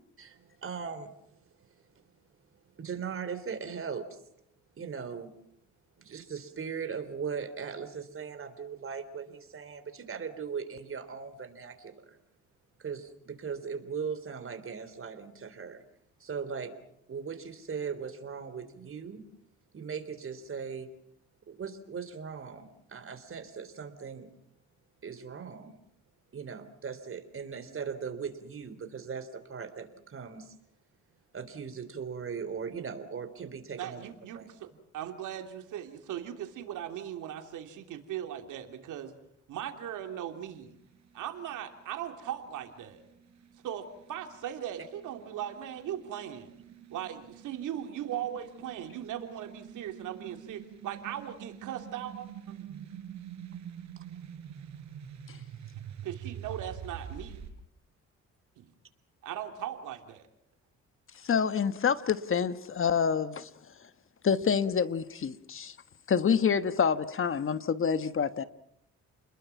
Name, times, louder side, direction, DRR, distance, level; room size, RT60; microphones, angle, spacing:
voice 1, 0.2-1.3 1.6-1.7 2.7-4.2 4.8-5.3 6.0-12.2 12.8-15.8 16.2-16.7 17.1-19.2 19.7-20.9 21.5-24.3 25.0-25.8 26.3-30.6 31.3-34.5 52.7-52.9, right 6 dB, 45° right, 10 dB, 3.5 m, -39 dB
voice 2, 33.8-39.1 39.5-40.7 41.1-43.0 43.6-46.5 46.9-52.6 56.0-57.4 58.6-58.7 59.2-60.3, right 10 dB, 85° right, 6 dB, 3.1 m, -39 dB
sound 1, 39.6-57.5, right 9 dB, 65° right, 4.2 m, -47 dB
voice 3, 61.2-63.5 64.2-65.7 66.1-68.4, left 6 dB, 45° left, 12 dB, 1.3 m, -27 dB
30.0 x 21.0 x 6.0 m, 0.75 s
cardioid pair, 90°, 30 cm